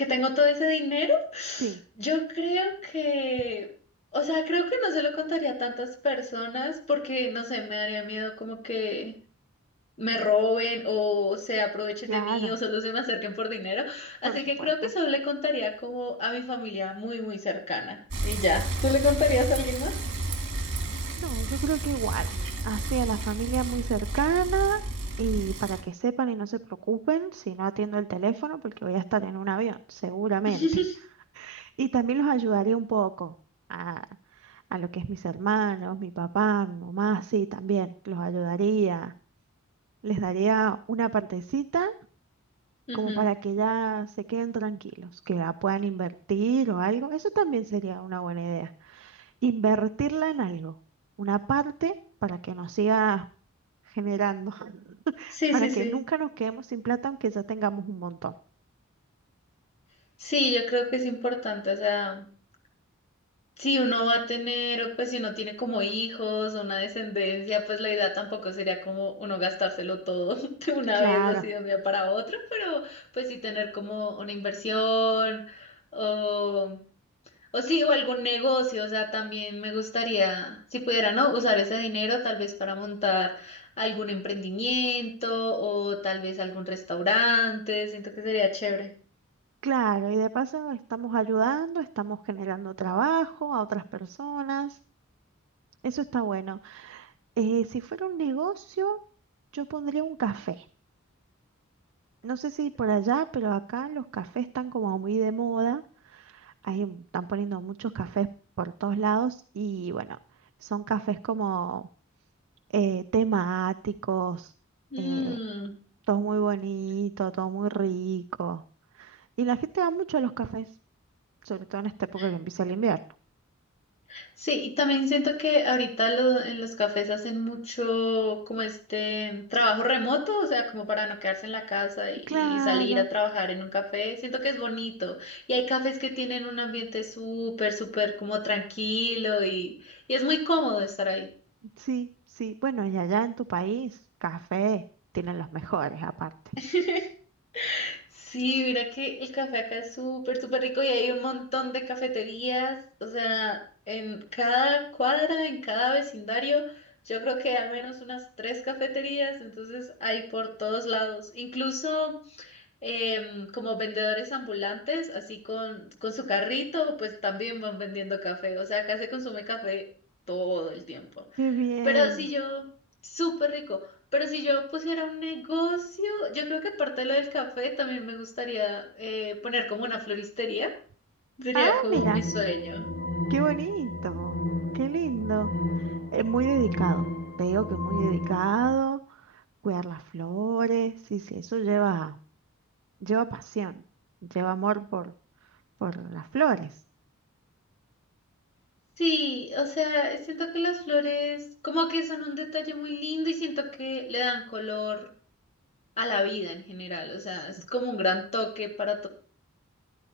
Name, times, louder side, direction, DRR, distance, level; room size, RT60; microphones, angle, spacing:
voice 1, 0.0-3.7 4.1-9.1 10.0-19.9 30.5-30.9 42.9-43.2 55.4-55.9 60.2-62.3 63.6-76.8 77.5-88.9 114.9-115.7 122.2-122.3 124.1-141.3 146.6-147.1 147.5-153.6 153.9-169.8 170.3-171.2 171.8-172.6 173.0-173.8 174.1-180.7 181.4-182.8 199.0-205.0 206.0-209.1, left 2 dB, 30° left, 3 dB, 1.8 m, -28 dB
voice 2, 12.1-12.5 14.2-14.7 21.2-22.3 22.6-24.8 25.2-26.6 26.9-30.7 31.3-33.3 33.7-34.0 34.4-39.1 40.0-41.9 42.9-50.7 51.2-51.9 52.2-53.3 53.9-58.3 70.9-71.4 89.6-94.8 95.8-99.0 99.5-100.7 102.2-105.8 106.1-108.3 108.6-110.1 110.6-111.9 112.7-114.5 115.0-115.4 116.1-118.6 119.0-120.7 121.4-123.0 132.3-133.1 141.8-144.8 145.1-146.3 171.4-172.3 181.5-182.2 183.3-184.4 184.7-185.5 185.8-187.1 187.4-189.0 189.3-192.2 193.0-193.8 194.3-195.1 195.8-196.8, right 7 dB, 80° right, 11 dB, 0.4 m, -28 dB
Bicycle, 18.1-25.8, right 2 dB, 55° right, 2.1 m, -31 dB
sound 1, 181.9-188.8, left 2 dB, 45° left, 0.8 m, -32 dB
14.0 x 11.0 x 2.7 m, 0.39 s
head